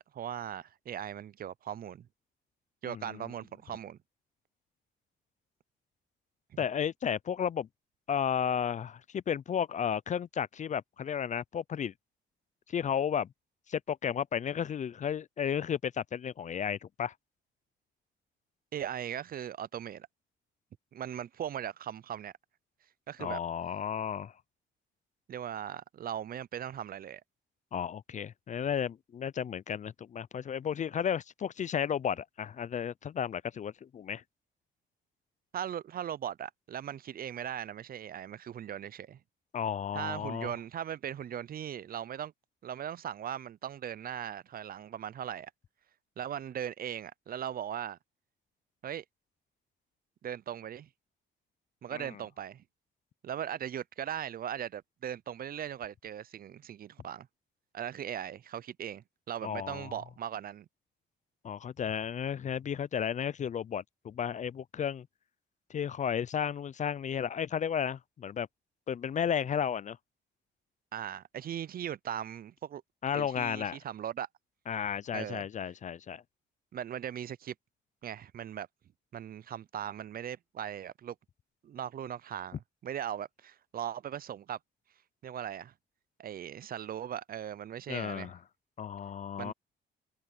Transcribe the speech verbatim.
เพราะว่า เอ ไอ มันเกี่ยวกับข้อมูลเกี่ยวกับการประมวลผลข้อมูลแต่ไอแต่พวกระบบเอ่อที่เป็นพวกเอ่อเครื่องจักรที่แบบเขาเรียกอะไรนะพวกผลิตที่เขาแบบเซตโปรแกรมเข้าไปเนี่ยก็คือเขาไอ้ก็คือเป็นสับเซตหนึ่งของ เอ ไอ ถูกปะ เอ ไอ ก็คือออโตเมตอะมันมันพ่วงมาจากคำคำเนี้ยก็คืออ๋อแบบเรียกว่าเราไม่จำเป็นต้องทำอะไรเลยอะอ๋อโอเคน่าจะน่าจะเหมือนกันนะถูกไหมเพราะไอ้พวกที่เขาเรียกว่าพวกที่ใช้โรบอทอะอ่ะอาจจะถ้าตามหลักก็ถือว่าถูกไหมถ้าถ้าโรบอทอะแล้วมันคิดเองไม่ได้นะไม่ใช่ เอ ไอ มันคือหุ่นยนต์เฉยอ๋อๆถ้าหุ่นยนต์ถ้ามันเป็นหุ่นยนต์ที่เราไม่ต้องเราไม่ต้องสั่งว่ามันต้องเดินหน้าถอยหลังประมาณเท่าไหร่อ่ะแล้วมันเดินเองอ่ะแล้วเราบอกว่าเฮ้ยเดินตรงไปดิมันก็เดินอืมตรงไปแล้วมันอาจจะหยุดก็ได้หรือว่าอาจจะแบบเดินตรงไปเรื่อยๆจนกว่าจะเจอสิ่งสิ่งกีดขวางอันนั้นคือ เอ ไอ เขาคิดเองเราแบอ๋อบไม่ต้องบอกมากกว่านั้นอ๋อเข้าใจแล้วนะพี่เข้าใจแล้วนั่นก็คือโรบอทถูกป่ะไอ้พวกเครื่องที่คอยสร้างนู่นสร้างนี้ให้เราไอ้ยเขาเรียกว่าอะไรนะเหมือนแบบเป็นเป็นแม่แรงให้เราอ่ะเนอะอ่าไอ้ที่ที่อยู่ตามพวกอ่าโรงไอ้ที่งานอ่ะที่ทำรถอ่ะอ่าใช่เออใช่ใช่ใช่ใช่มันมันจะมีสคริปต์ไงมันแบบมันทำตามมันไม่ได้ไปแบบลูกนอกลู่นอกทางไม่ได้เอาแบบล้อไปผสมกับเรียกว่าอะไรอ่ะไอ้ซันรูฟอ่ะเออมันไม่ใช่เอออย่างนั้นเนี่ยอ๋อ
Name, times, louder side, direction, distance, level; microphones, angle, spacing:
voice 1, 0.0-2.1 2.8-4.0 6.5-6.6 18.7-20.1 20.9-22.3 23.1-23.4 25.3-27.2 35.5-39.2 39.9-42.3 42.6-45.5 46.2-48.0 48.8-49.0 50.2-50.9 51.8-52.6 53.2-57.3 57.7-60.7 70.9-72.8 73.1-74.3 75.1-75.5 76.7-77.5 78.0-78.7 79.1-81.2 81.6-84.6 85.2-85.7 86.2-88.3 89.4-89.5, right 10 dB, 50° right, 0.5 m, -39 dB
voice 2, 2.9-3.3 6.6-7.7 8.1-11.9 12.7-13.3 13.7-17.1 23.2-24.3 27.7-34.2 39.5-40.5 51.9-52.2 59.4-60.0 61.4-65.1 65.7-68.5 68.9-70.0 73.0-73.8 74.7-76.2 87.9-88.4 88.8-89.5, left 8 dB, 40° left, 0.4 m, -33 dB
cardioid pair, 90°, 20 cm